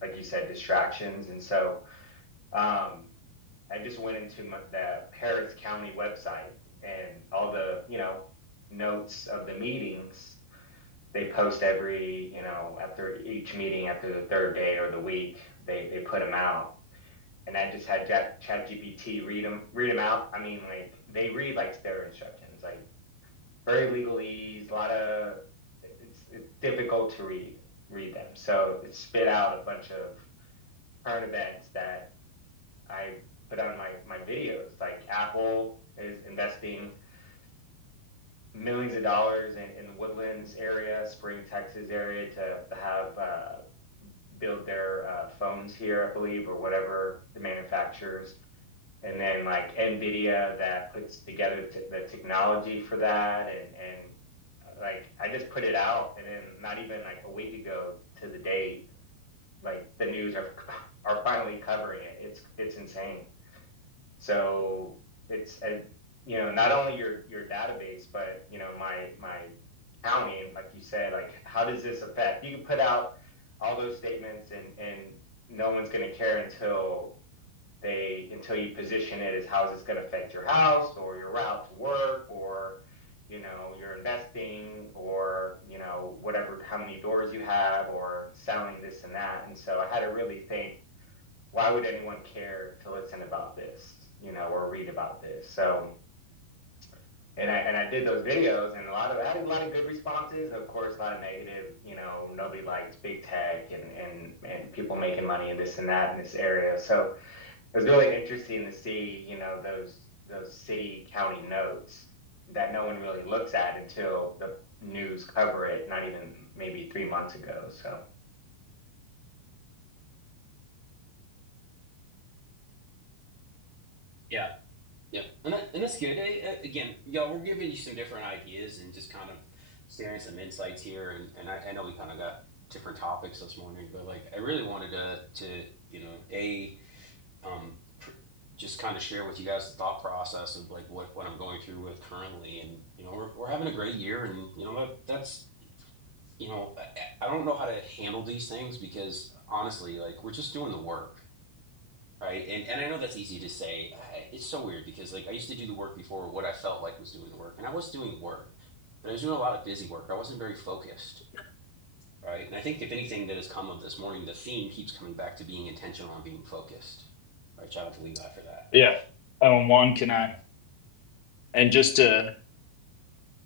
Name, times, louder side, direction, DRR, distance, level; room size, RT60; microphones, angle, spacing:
voice 1, 0.0-2.1 2.5-3.0 3.7-6.5 6.8-8.2 8.7-10.6 11.1-16.7 17.5-22.8 23.7-25.4 25.8-27.5 27.9-30.1 31.0-32.0 32.9-33.2 33.5-35.7 36.0-36.9 38.5-43.6 44.4-48.3 49.0-54.1 54.6-58.8 59.6-62.3 62.6-63.2 64.2-64.9 65.3-65.8 66.3-69.5 70.0-73.1 73.6-75.1 75.5-77.1 77.8-82.7 83.3-90.7 91.5-93.9 94.2-95.9 97.4-110.0 110.3-112.0 112.5-114.5 114.8-118.0, left 1 dB, 25° left, 0 dB, 1.8 m, -31 dB
voice 2, 125.1-132.3 132.7-137.2 137.4-137.7 138.0-138.1 138.5-145.4 145.8-145.9 146.4-151.2 152.2-158.7 159.0-161.2 162.2-167.1 167.6-168.6, right 1 dB, 55° right, 0 dB, 1.4 m, -36 dB
voice 3, 169.4-170.3 171.5-172.3, left 11 dB, 75° left, 4 dB, 2.8 m, -20 dB
9.7 x 9.5 x 2.8 m, 0.34 s
omnidirectional pair, 4.8 m